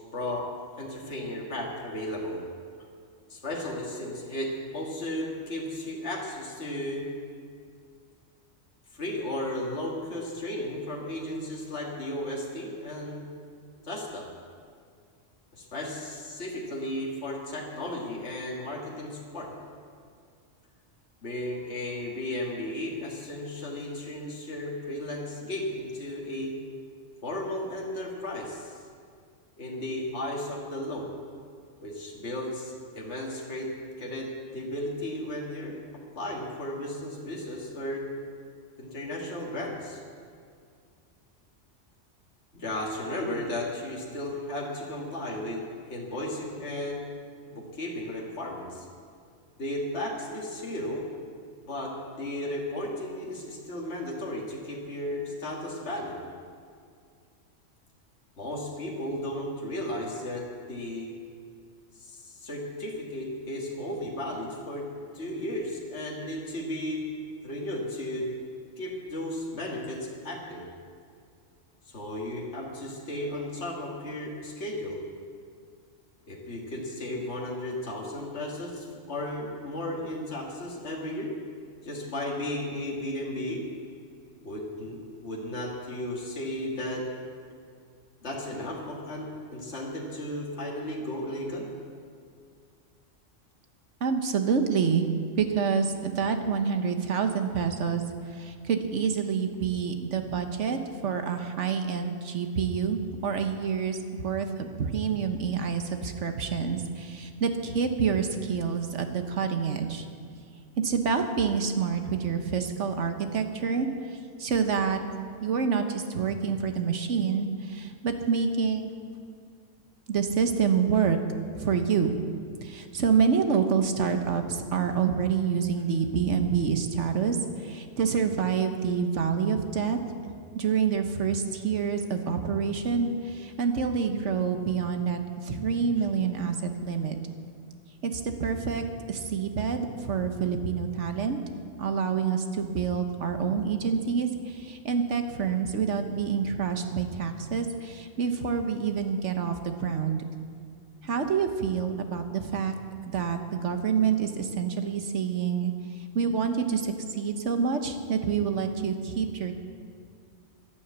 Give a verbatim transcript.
broad entertainment rack available, especially since it also gives you access to free or low-cost training from agencies like the O S T and Tesla, specifically for technology and marketing support. Being a B M B essentially turns your freelance gig into a formal enterprise in the eyes of the law, which builds immense credibility when you're applying for business visas or international grants. Just remember that you still have to comply with invoicing and bookkeeping requirements. The tax is zero, but the reporting is still mandatory to keep your status valid. Most people don't realize that the certificate is only valid for two years and needs to be renewed to keep those benefits active. So you have to stay on top of your schedule. If you could save one hundred thousand pesos or more in taxes every year just by being a B M B, would, would not you say that that's enough of an incentive to finally go legal? Absolutely, because that one hundred thousand pesos could easily be the budget for a high-end G P U or a year's worth of premium A I subscriptions that keep your skills at the cutting edge. It's about being smart with your fiscal architecture so that you're not just working for the machine, but making the system work for you. So many local startups are already using the B M B status to survive the valley of death during their first years of operation until they grow beyond that three million asset limit. It's the perfect seabed for Filipino talent, allowing us to build our own agencies and tech firms without being crushed by taxes before we even get off the ground. How do you feel about the fact that the government is essentially saying, we want you to succeed so much that we will let you keep your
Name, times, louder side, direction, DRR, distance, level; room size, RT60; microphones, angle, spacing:
voice 1, 0.1-0.5 0.8-2.4 3.3-7.1 8.9-13.3 13.8-14.3 15.5-19.5 21.2-26.5 27.2-28.8 29.6-31.1 31.8-33.7 34.0-35.8 36.2-38.1 38.8-40.0 42.5-47.0 47.5-48.9 49.6-51.1 51.6-56.2 58.4-61.1 62.0-64.9 65.1-67.0 67.4-68.3 68.8-70.7 71.9-75.0 76.2-81.3 81.8-83.7 84.4-87.1 88.2-91.7, left 1 dB, 65° left, -2 dB, 2.2 m, -34 dB
voice 2, 94.0-95.0 95.4-98.0 98.3-110.0 110.8-115.0 115.4-118.9 120.1-121.2 121.6-122.1 122.6-130.0 130.2-137.2 138.0-141.4 141.8-150.2 151.0-152.7 153.1-155.7 156.1-159.6, right 6 dB, 75° right, 7 dB, 1.4 m, -27 dB
11.5 x 11.0 x 8.2 m, 2.2 s
omnidirectional pair, 1.3 m